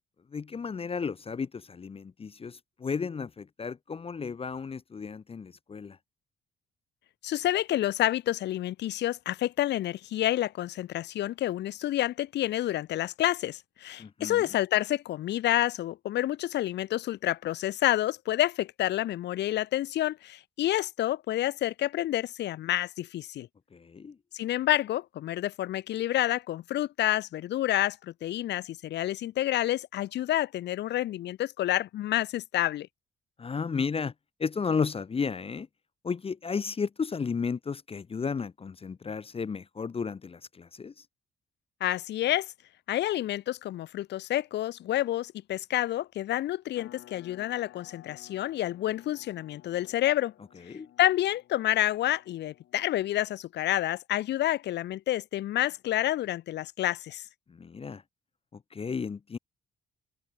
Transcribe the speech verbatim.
¿De qué manera los hábitos alimenticios pueden afectar cómo le va a un estudiante en la escuela? Sucede que los hábitos alimenticios afectan la energía y la concentración que un estudiante tiene durante las clases. Eso de Ujú. saltarse comidas o comer muchos alimentos ultraprocesados puede afectar la memoria y la atención, y esto puede hacer que aprender sea más difícil. Ok. Sin embargo, comer de forma equilibrada con frutas, verduras, proteínas y cereales integrales ayuda a tener un rendimiento escolar más estable. Ah, mira, esto no lo sabía, ¿eh? Oye, ¿hay ciertos alimentos que ayudan a concentrarse mejor durante las clases? Así es, hay alimentos como frutos secos, huevos y pescado que dan nutrientes que ayudan a la concentración y al buen funcionamiento del cerebro. Ok. También tomar agua y evitar bebidas azucaradas ayuda a que la mente esté más clara durante las clases. Mira, ok, entiendo.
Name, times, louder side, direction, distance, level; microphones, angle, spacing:
voice 1, 0.3-6.0 14.0-14.4 23.7-24.2 33.4-34.1 34.4-35.7 36.0-40.9 50.7-50.9 57.5-58.0 58.7-59.4, left 5 dB, 30° left, 0.7 m, -33 dB
voice 2, 7.2-23.5 24.3-32.9 41.8-42.5 42.9-50.3 51.0-57.2, left 13 dB, 60° left, 0.4 m, -29 dB
sound 1, 46.7-52.9, left 13 dB, 80° left, 5.5 m, -54 dB
cardioid pair, 90°, 20 cm